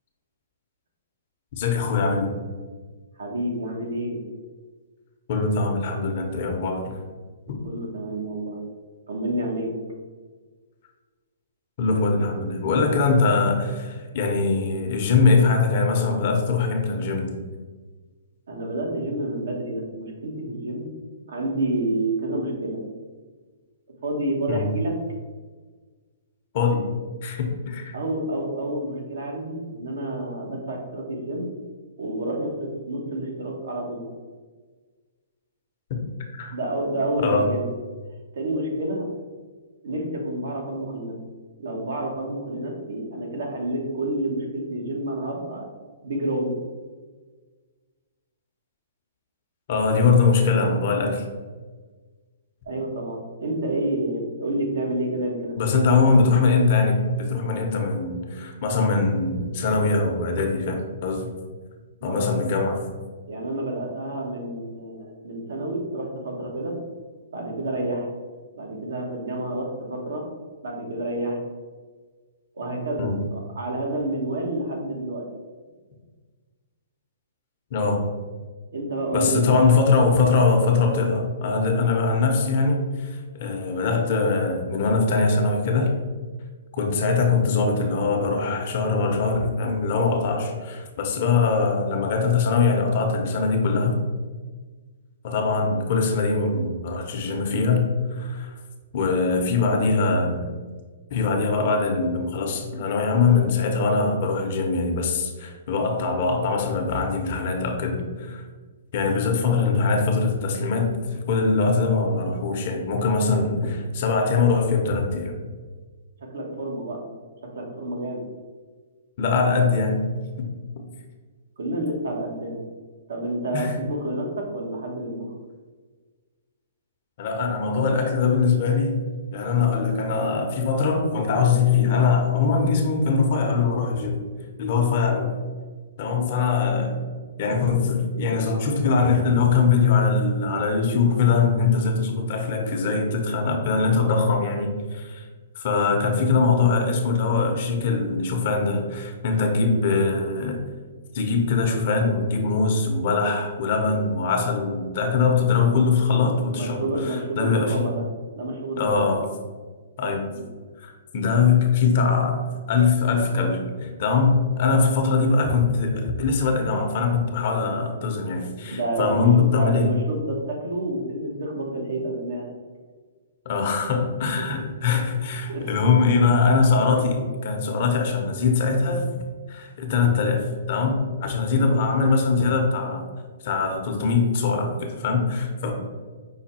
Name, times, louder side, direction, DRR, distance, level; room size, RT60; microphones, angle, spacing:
voice 1, 1.6-2.3 5.3-6.9 7.5-7.6 11.8-17.4 24.5-24.6 26.5-26.9 27.2-27.9 36.3-36.5 37.2-37.5 49.7-51.2 55.6-61.3 62.0-62.8 73.0-73.2 77.7-78.0 79.1-86.0 86.7-94.0 95.2-98.5 98.9-100.5 101.1-108.4 108.9-115.3 119.2-120.0 120.4-120.5 123.5-123.7 127.2-129.0 129.3-134.2 134.6-135.3 136.0-137.0 137.4-145.3 145.5-150.6 151.1-157.9 158.8-159.2 160.0-160.2 160.8-162.4 162.7-169.9 173.4-179.1 179.5-183.1 183.4-185.7, left 4 dB, 45° left, 3 dB, 0.8 m, -22 dB
voice 2, 3.2-4.2 7.6-8.7 9.1-9.7 18.5-20.9 21.3-22.8 24.0-24.9 27.9-31.5 32.0-34.1 36.5-37.7 38.3-39.1 39.8-41.2 41.6-45.7 46.0-46.6 52.7-56.1 62.0-62.3 63.3-66.8 67.3-68.1 68.6-70.3 70.6-71.4 72.5-75.3 78.7-79.7 116.2-117.1 117.4-118.2 121.6-122.6 123.1-125.3 156.5-158.1 158.3-159.2 160.3-160.5 168.7-172.5 174.4-174.5 175.5-175.7, right 1 dB, 80° right, 0 dB, 1.2 m, -29 dB
5.5 x 2.2 x 4.3 m, 1.4 s
hypercardioid pair, 155°, 0 cm